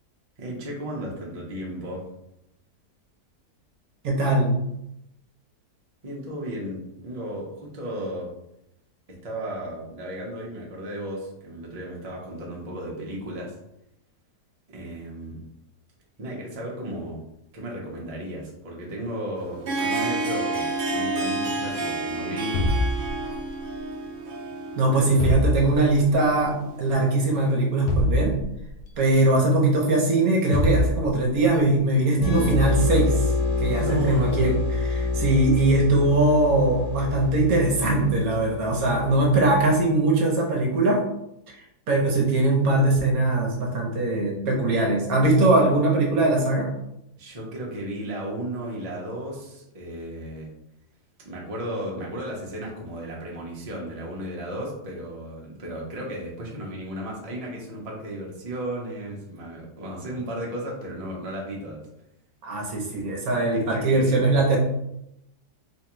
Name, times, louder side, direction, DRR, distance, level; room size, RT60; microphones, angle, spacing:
voice 1, 0.4-2.0 6.0-8.3 9.1-13.5 14.7-15.4 16.2-17.2 17.5-22.7 33.7-34.5 47.2-50.5 51.2-61.8 63.5-64.4, right 1 dB, 30° right, -3 dB, 0.7 m, -34 dB
voice 2, 4.0-4.6 24.8-28.4 29.0-33.3 33.6-41.0 41.5-41.6 41.9-46.7 62.4-64.6, right 2 dB, 65° right, -1 dB, 1.2 m, -21 dB
Harp, 19.4-27.1, right 2 dB, 85° right, 0.4 m, -30 dB
sound 1, 22.5-23.7 25.2-26.1 27.9-29.0 30.5-31.5, left 1 dB, 80° left, 0.6 m, -25 dB
sound 2, 32.2-39.7, left 3 dB, 55° left, 1.4 m, -27 dB
3.5 x 3.1 x 3.0 m, 0.82 s
omnidirectional pair, 1.8 m